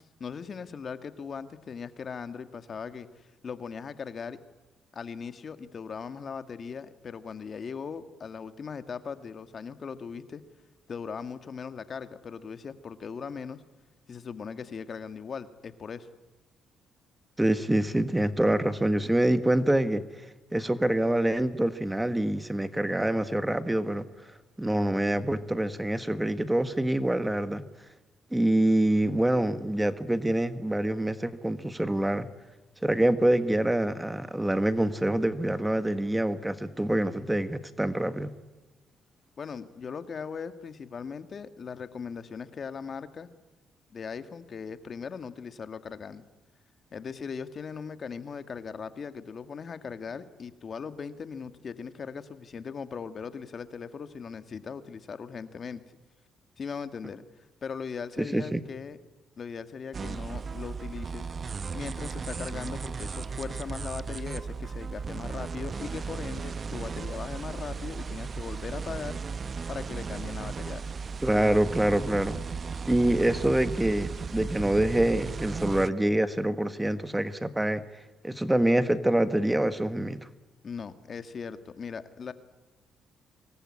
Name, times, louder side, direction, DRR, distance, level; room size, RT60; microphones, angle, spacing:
voice 1, 0.2-4.4 4.9-10.4 10.9-13.6 14.1-16.1 39.4-43.3 43.9-46.2 46.9-55.8 56.6-59.0 59.4-61.3 61.7-69.2 69.7-70.8 71.3-71.6 80.6-82.3, left 6 dB, 45° left, 10 dB, 1.9 m, -39 dB
voice 2, 17.4-20.0 20.5-24.3 24.6-27.6 28.3-32.3 32.8-38.3 58.2-58.6 71.2-72.4 72.9-77.8 78.2-80.3, right 1 dB, 10° right, 11 dB, 1.6 m, -26 dB
sound 1, 59.9-75.9, right 5 dB, 40° right, 0.9 m, -36 dB
25.5 x 20.0 x 9.9 m, 1.2 s
cardioid pair, 90°, 0 cm